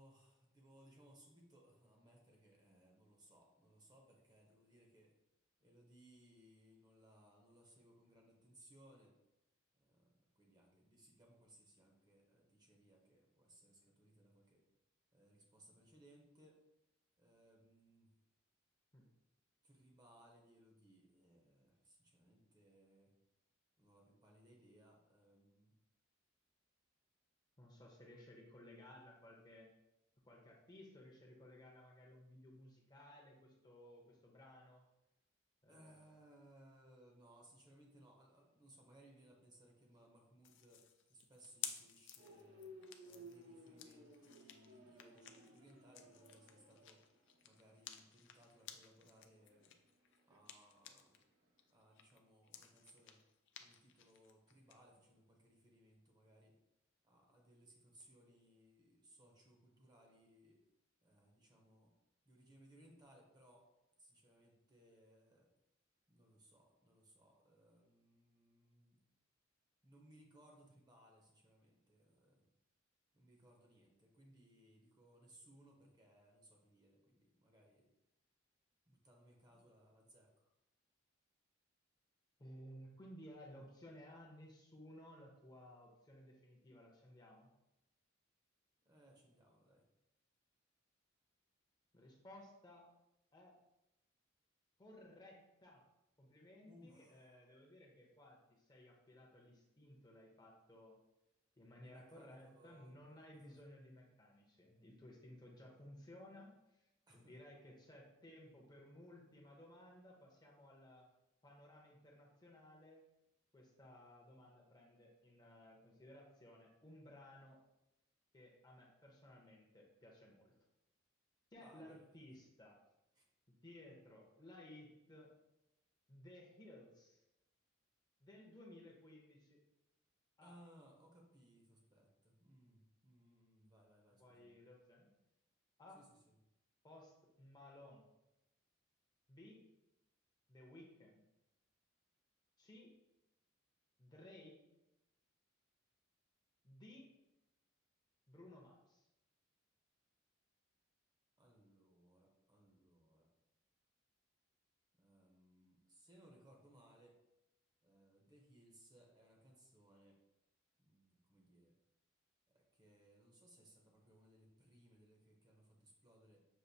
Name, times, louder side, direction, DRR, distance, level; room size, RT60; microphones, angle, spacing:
voice 1, 0.0-5.1 5.6-9.2 9.7-14.6 15.1-16.6 17.2-18.1 19.6-23.1 23.8-25.7 35.7-42.7 43.0-49.7 50.3-51.2 51.7-53.2 53.5-56.6 57.0-60.6 61.0-61.9 62.2-63.6 64.0-65.5 66.1-69.0 69.8-72.4 73.1-77.9 78.9-80.5 88.9-89.8 96.7-97.3 101.8-103.1 103.5-103.6 107.1-107.4 121.6-122.3 123.2-123.3 130.4-134.5 135.9-136.4 151.4-153.3 155.0-157.2 157.8-160.2 160.8-161.7 162.5-166.4, right 1 dB, 20° right, 0 dB, 0.6 m, -66 dB
voice 2, 27.6-29.7 30.3-34.8 35.6-36.0 82.4-87.5 91.9-92.9 93.3-93.6 94.8-95.9 96.2-101.0 101.6-111.1 111.4-113.1 113.5-117.6 118.3-120.5 121.5-122.8 123.5-125.3 126.1-127.2 128.2-129.6 130.4-130.6 134.1-135.1 135.8-136.0 136.8-138.1 139.3-139.6 140.5-141.2 142.6-142.9 144.0-144.6 146.6-147.1 148.3-149.1, left 1 dB, 20° left, -1 dB, 0.6 m, -58 dB
sound 1, 40.4-51.2 51.6-54.8, left 9 dB, 60° left, 0.4 m, -54 dB
sound 2, 42.2-51.2 51.6-51.8, equal, 70° right, 0.7 m, -60 dB
6.2 x 2.5 x 2.7 m, 0.92 s
head